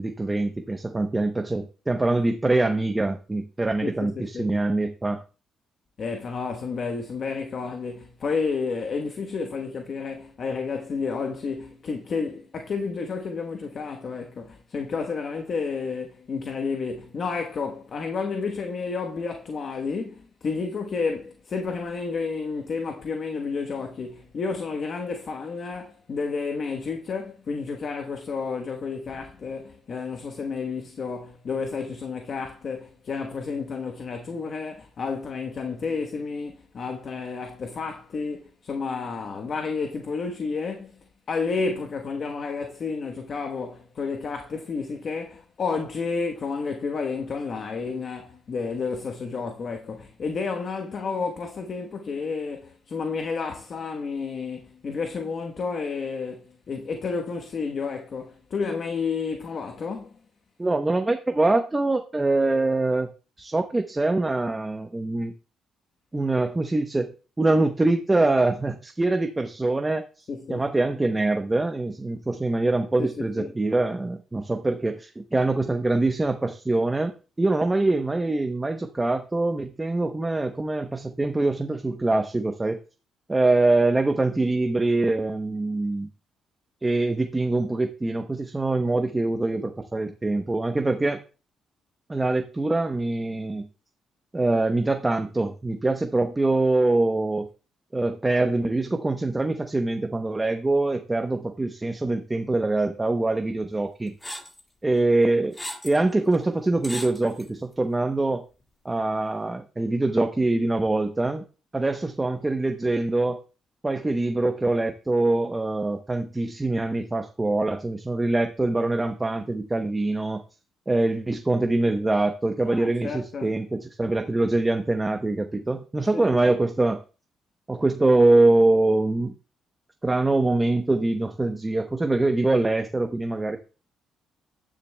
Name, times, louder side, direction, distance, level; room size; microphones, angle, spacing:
voice 1, 0.0-5.2 60.6-63.1 63.4-65.3 66.1-77.1 77.4-82.8 83.3-86.1 86.8-91.2 92.1-93.7 94.3-97.5 97.9-104.1 104.8-105.6 105.8-108.4 108.8-111.4 111.7-113.4 113.8-120.4 120.9-127.0 127.7-129.3 130.0-133.6, right 2 dB, 15° right, 0.8 m, -24 dB
voice 2, 3.8-4.5 6.0-60.1 70.3-70.7 73.0-73.5 122.7-123.5, left 4 dB, 50° left, 1.1 m, -31 dB
sound 1, 104.2-104.6 105.2-106.0 106.3-106.4 106.8-107.5, left 1 dB, 15° left, 1.8 m, -36 dB
10.0 x 9.9 x 2.2 m
cardioid pair, 90°, 0 cm